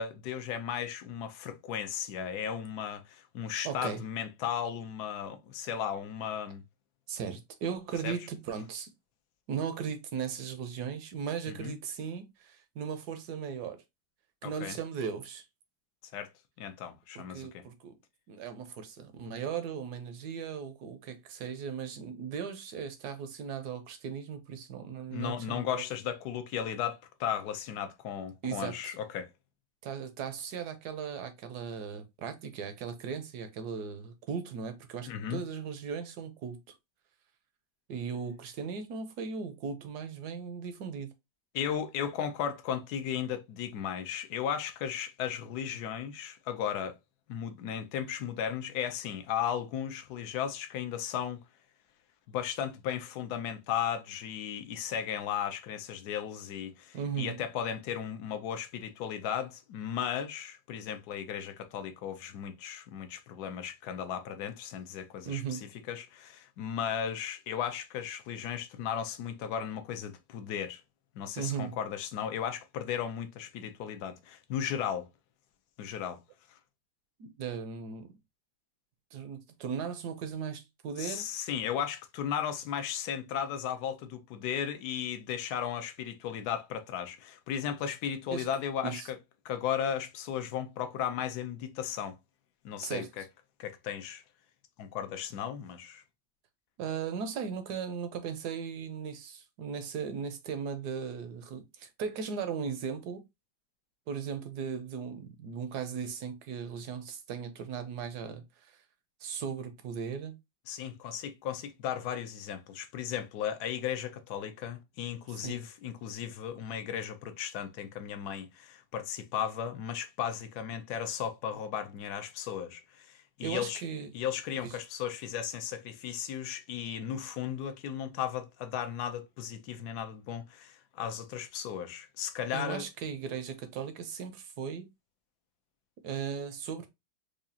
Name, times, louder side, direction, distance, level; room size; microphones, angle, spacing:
voice 1, 0.0-6.6 8.0-8.2 11.5-11.7 14.4-14.7 16.1-16.3 16.6-17.6 25.1-29.3 35.1-35.4 41.5-47.0 47.3-51.4 52.3-65.6 65.9-70.8 71.1-75.1 75.8-76.2 81.0-89.2 89.4-92.2 92.6-93.2 93.6-94.2 94.8-96.0 110.7-123.8 124.1-132.9, left 9 dB, 65° left, 1.0 m, -35 dB
voice 2, 3.6-4.0 7.1-8.9 9.5-13.8 14.4-15.4 17.1-17.9 18.3-25.8 28.4-28.9 29.8-36.6 37.9-41.1 56.9-57.4 65.2-65.6 71.4-71.7 77.2-78.1 79.1-81.3 88.3-88.5 88.8-89.1 92.8-93.1 96.8-103.2 104.1-108.8 109.2-110.3 115.3-115.6 123.4-124.1 124.6-124.8 132.5-134.9 136.0-136.9, right 7 dB, 70° right, 1.1 m, -37 dB
4.9 x 2.4 x 2.7 m
omnidirectional pair, 2.1 m